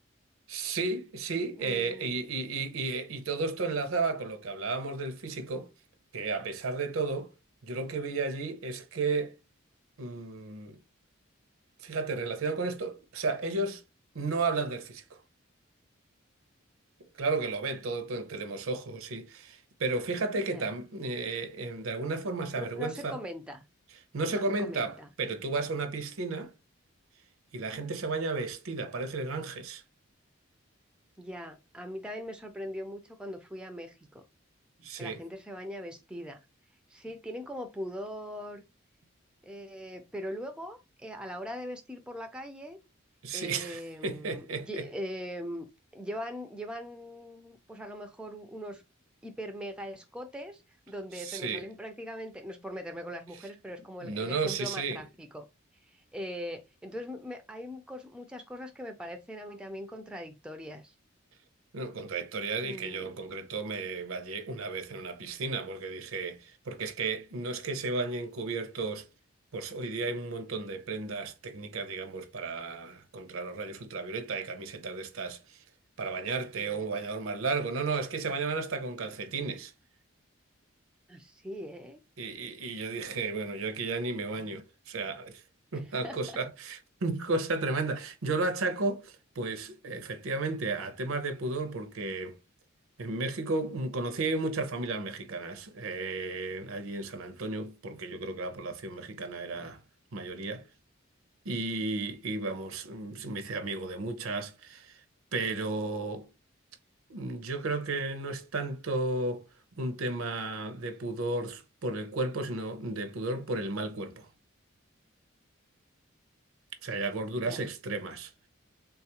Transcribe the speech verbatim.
Sí, sí, eh, y, y- y- y- y todo esto enlazaba con lo que hablábamos del físico, que a pesar de todo, yo lo que veía allí es que, mm, fíjate, relacionado con esto, o sea, ellos no hablan del físico. Claro que lo ven, todo, todo tenemos ojos, sí, pero fíjate que Ya. tam- eh, eh, de alguna forma se No, no se avergüenza, comenta, no se no se comenta, comenta. pero tú vas a una piscina y la gente se baña vestida, parece el Ganges. Ya, a mí también me sorprendió mucho cuando fui a México, que la Sí. gente se baña vestida. Sí, tienen como pudor, eh, pero luego eh, a la hora de vestir por la calle, Sí. eh, lle- eh, llevan, llevan pues a lo mejor unos hiper mega escotes donde se les salen Sí. prácticamente, no es por meterme con las mujeres, pero es como el, No, el no, sí, ejemplo más sí. gráfico. Eh, entonces me- hay cos- muchas cosas que me parecen a mí también contradictorias. No, contradictorias y que yo en Mm, concreto me bañé una vez en una piscina porque dije, porque es que no es que se bañen cubiertos, pues hoy día hay un montón de prendas técnicas, digamos, para contra los rayos ultravioleta y camisetas de estas para bañarte o un sí, bañador más largo. No, no, es que se bañaban hasta con calcetines. así, ¿eh? Y, y- y yo dije, bueno, yo aquí ya ni me baño. O sea, una cosa, una cosa tremenda. Yo lo achaco, pues, efectivamente, a temas de pudor, porque en México mm, conocí muchas familias mexicanas, eh, allí en San Antonio, porque yo creo que la población mexicana era mayoría. Y, y vamos, mm, me hice amigo de muchas, pero. Yo creo que no es tanto un tema de pudor por el cuerpo, sino de pudor por el mal cuerpo. O sea, ya gorduras Ya. extremas.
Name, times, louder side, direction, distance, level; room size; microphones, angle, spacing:
voice 1, 0.5-5.7 6.1-7.3 7.6-9.3 10.0-10.8 11.8-13.8 14.1-15.2 17.1-23.2 24.1-26.5 27.5-29.8 34.8-35.2 43.2-44.9 51.1-51.6 54.0-55.0 61.7-69.1 69.5-75.6 76.0-79.7 82.2-85.4 85.7-92.4 93.0-99.8 100.1-100.6 101.4-105.0 105.3-106.3 107.1-109.5 109.7-114.3 116.8-118.3, right 3 dB, 80° right, 0.6 m, -33 dB
voice 2, 1.6-2.2 20.4-20.7 22.6-23.6 24.3-25.1 31.2-34.2 35.0-36.4 36.9-38.6 39.4-42.8 43.3-45.7 45.9-48.8 49.2-50.6 50.9-55.5 55.8-60.9 62.6-63.1 76.6-76.9 81.1-82.0 85.7-86.4 117.4-117.7, equal, 5° right, 0.3 m, -41 dB
3.5 x 2.3 x 2.8 m
head